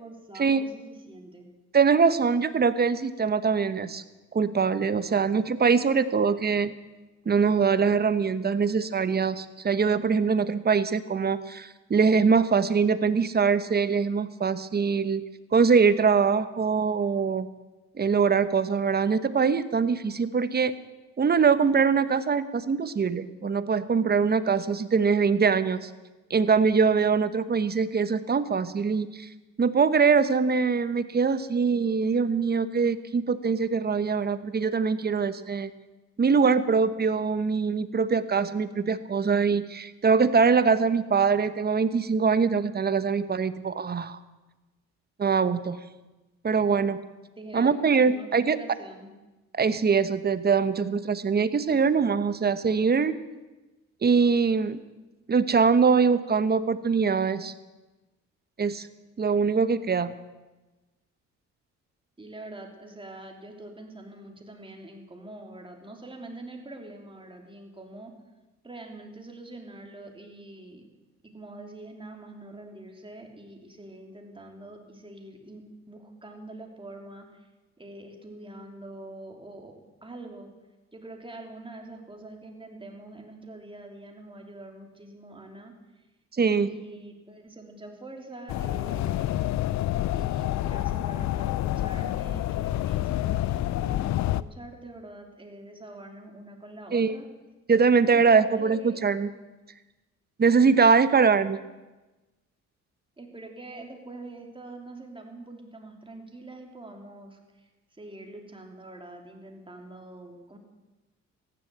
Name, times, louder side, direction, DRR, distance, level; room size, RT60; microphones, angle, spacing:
voice 1, 0.0-1.5 47.4-49.2 62.2-68.1 68.6-70.9 71.2-77.5 77.8-80.5 80.9-86.0 86.6-89.5 90.1-97.3 98.1-99.0 103.2-107.7 108.0-110.6, right 2 dB, 15° right, 2 dB, 3.0 m, -44 dB
voice 2, 1.7-4.0 4.3-6.7 7.3-15.2 15.5-17.5 17.9-20.7 21.2-25.9 26.3-29.3 29.6-35.7 36.2-44.2 45.2-45.8 46.4-47.0 47.5-48.6 49.6-53.1 54.0-54.8 55.3-57.5 58.6-58.9 59.2-60.1 86.4-86.7 96.9-97.1 97.7-99.3 100.4-101.6, right 5 dB, 35° right, 13 dB, 1.0 m, -23 dB
sound 1, 88.5-94.4, left 13 dB, 65° left, 0.5 m, -28 dB
15.0 x 11.0 x 8.0 m, 1.1 s
cardioid pair, 90°, 30 cm